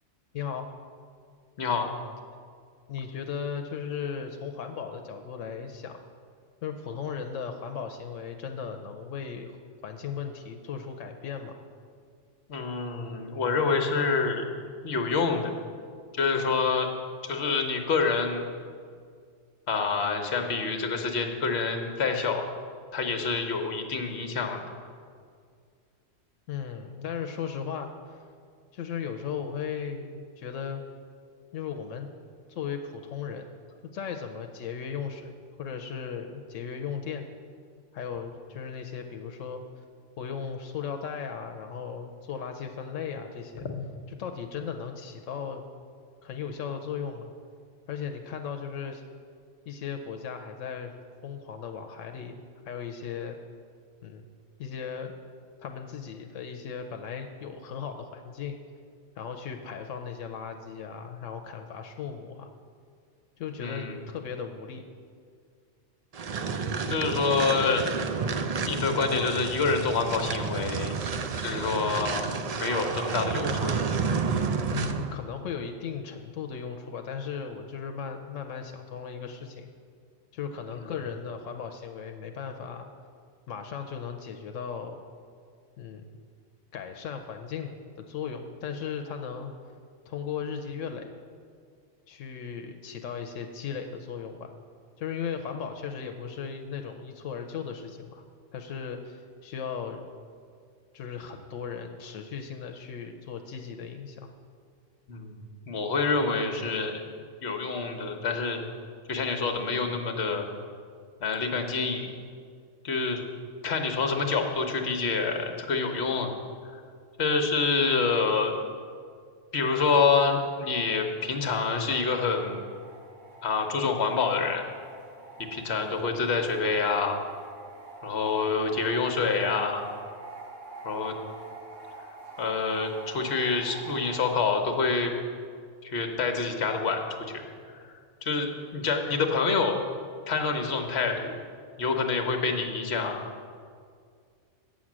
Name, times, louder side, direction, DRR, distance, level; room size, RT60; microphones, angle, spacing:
voice 1, 0.3-0.7 2.9-6.0 6.6-9.6 9.8-11.6 26.5-28.1 28.7-30.8 31.5-32.1 32.5-33.5 33.8-35.3 35.6-37.3 37.9-39.6 40.2-43.7 44.1-45.7 46.2-47.3 47.9-49.0 49.7-50.9 51.2-53.4 54.0-54.2 54.6-55.1 55.6-58.6 59.2-62.5 63.4-64.8 74.7-79.7 80.3-82.9 83.5-85.0 85.8-86.0 86.7-87.7 88.1-89.5 90.1-91.1 92.1-94.5 95.0-98.2 98.5-100.0 100.9-104.3, left 7 dB, 85° left, 5 dB, 1.0 m, -36 dB
voice 2, 1.6-1.9 12.5-14.4 14.8-15.5 16.1-16.9 17.2-18.4 19.7-22.5 22.9-24.7 43.6-43.7 63.6-64.0 66.9-67.9 68.6-70.9 71.4-72.3 72.6-73.9 80.7-80.9 105.1-105.4 105.7-107.0 107.4-108.6 109.1-110.4 111.2-112.1 112.8-113.2 113.6-116.3 117.2-118.5 119.5-122.6 123.4-124.7 125.5-127.2 128.0-129.8 130.8-131.1 132.4-135.1 135.8-137.8 138.2-139.8 140.3-141.3 141.8-143.3, left 4 dB, 60° left, 4 dB, 1.2 m, -27 dB
sound 1, 66.1-75.1, right 5 dB, 55° right, 0.4 m, -30 dB
sound 2, 120.0-134.3, right 3 dB, 75° right, 1.6 m, -46 dB
8.8 x 6.3 x 7.3 m, 2.1 s
omnidirectional pair, 1.3 m